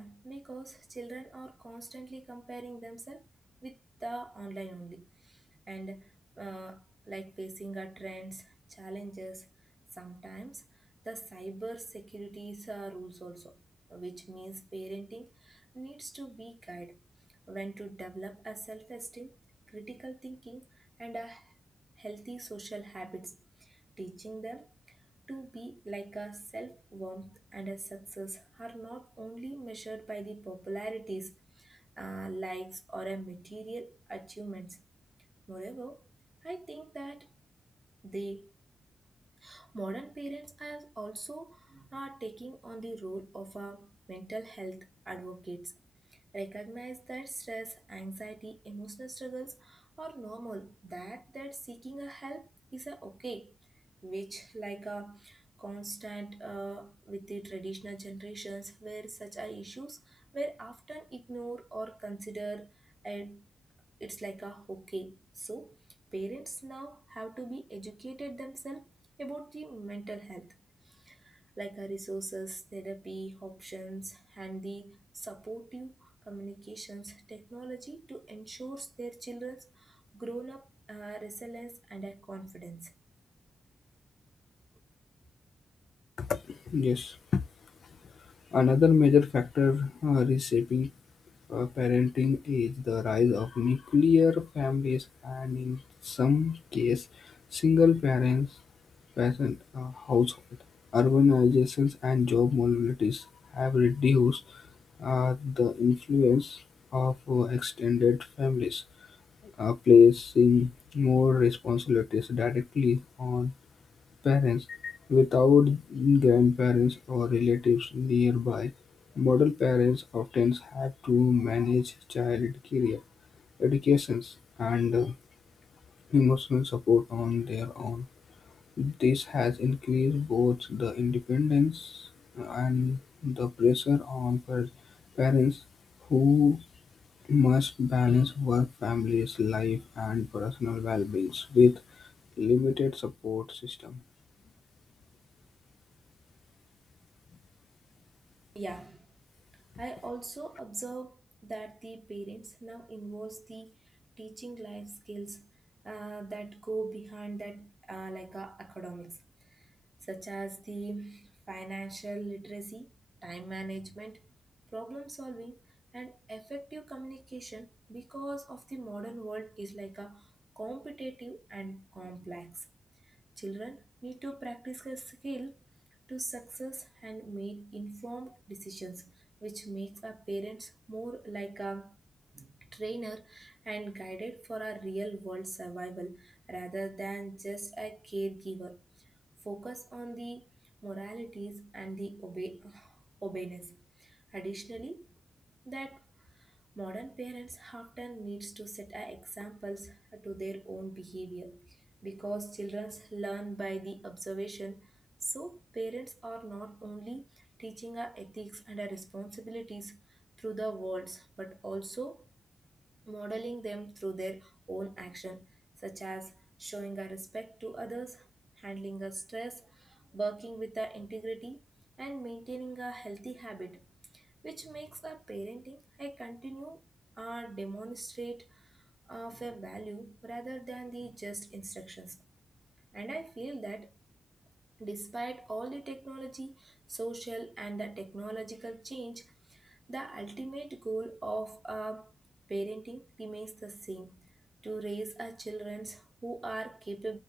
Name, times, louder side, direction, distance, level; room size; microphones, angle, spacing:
voice 1, 0.0-3.3 3.6-5.4 5.7-9.5 10.0-10.6 11.0-13.6 13.9-17.0 17.5-19.4 19.7-21.5 22.0-24.7 25.3-34.9 35.5-36.1 36.4-37.3 38.0-38.5 39.4-45.8 46.3-53.6 54.0-62.7 63.0-63.5 64.0-65.8 66.1-68.9 69.2-70.5 70.9-82.9 148.5-149.1 149.8-153.8 154.2-155.5 155.8-159.2 160.1-162.9 163.2-164.3 164.7-165.6 165.9-170.3 170.6-172.6 173.4-175.6 176.1-182.0 182.3-188.8 189.4-190.5 190.8-193.0 193.2-195.1 195.6-196.0 196.8-201.7 202.0-204.9 205.3-210.0 210.4-212.3 213.1-215.5 215.8-216.3 216.6-218.3 218.6-221.6 222.0-226.8 227.2-228.7 229.1-232.3 232.9-233.9 234.8-242.1 242.5-244.3 244.6-247.2, right 2 dB, 30° right, 0.7 m, -41 dB
voice 2, 86.7-87.4 88.5-90.9 91.5-98.6 99.2-100.4 100.9-103.3 103.5-104.6 105.0-106.6 106.9-108.8 109.4-113.5 114.2-118.7 119.2-123.0 123.6-125.1 126.1-128.1 128.8-132.1 132.3-134.7 135.2-135.6 136.1-136.6 137.3-141.8 142.4-144.0, left 6 dB, 65° left, 0.3 m, -25 dB
2.4 x 2.1 x 2.6 m
wide cardioid pair, 115°, 0 cm